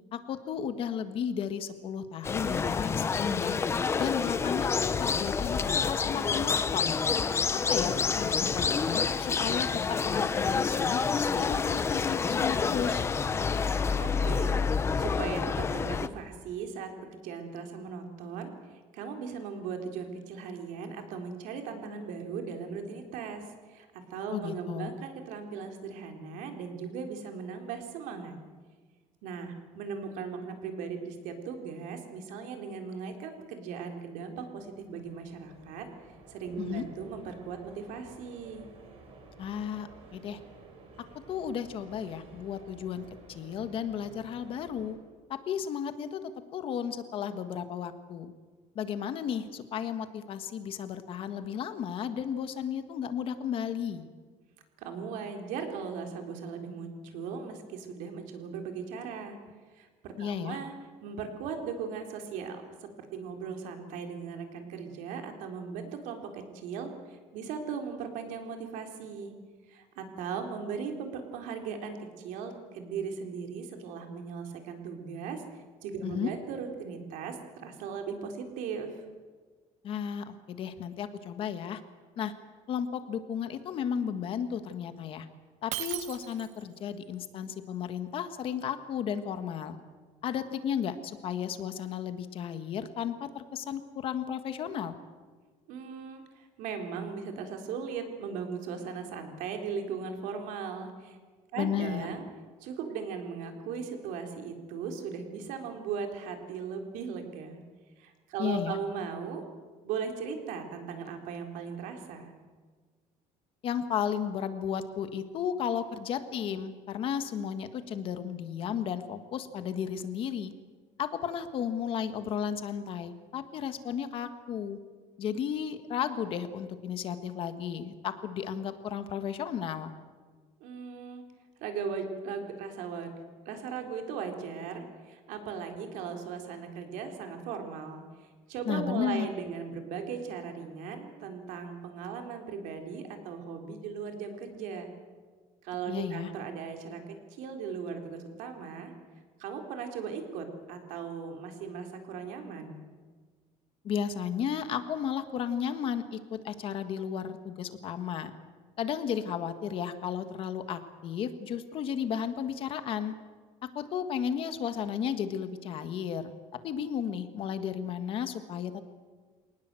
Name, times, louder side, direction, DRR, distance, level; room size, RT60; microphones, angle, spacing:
voice 1, 0.1-3.6 3.9-7.0 7.7-13.0 24.3-24.9 36.6-36.8 39.4-40.4 41.3-45.0 45.3-46.2 46.5-48.3 48.7-54.1 60.2-60.6 76.0-76.3 79.8-81.8 82.2-82.3 82.7-85.3 85.6-89.8 90.2-94.9 101.6-102.1 108.4-108.8 113.6-120.5 121.0-124.8 125.2-129.9 138.6-139.3 145.9-146.3 153.8-158.3 158.8-163.1 163.7-166.3 166.6-168.8, left 8 dB, 45° left, 10 dB, 1.6 m, -34 dB
sound 1, 2.2-16.1, left 5 dB, 20° left, 0.7 m, -28 dB
voice 2, 14.0-14.6 15.0-23.4 23.7-28.4 29.2-35.9 36.3-38.7 54.8-59.4 59.7-60.7 61.0-69.3 69.7-79.0 95.7-101.2 101.5-102.3 102.6-107.6 108.0-109.4 109.8-112.3 130.6-131.2 131.6-133.1 133.5-144.9 145.6-148.9 149.4-152.8, right 6 dB, 85° right, 4 dB, 3.9 m, -38 dB
sound 2, 34.1-44.9, right 3 dB, 50° right, 5.2 m, -53 dB
Shatter, 85.7-86.7, right 15 dB, 65° right, 1.2 m, -37 dB
25.5 x 19.0 x 7.8 m, 1.5 s
cardioid pair, 175°, 13 cm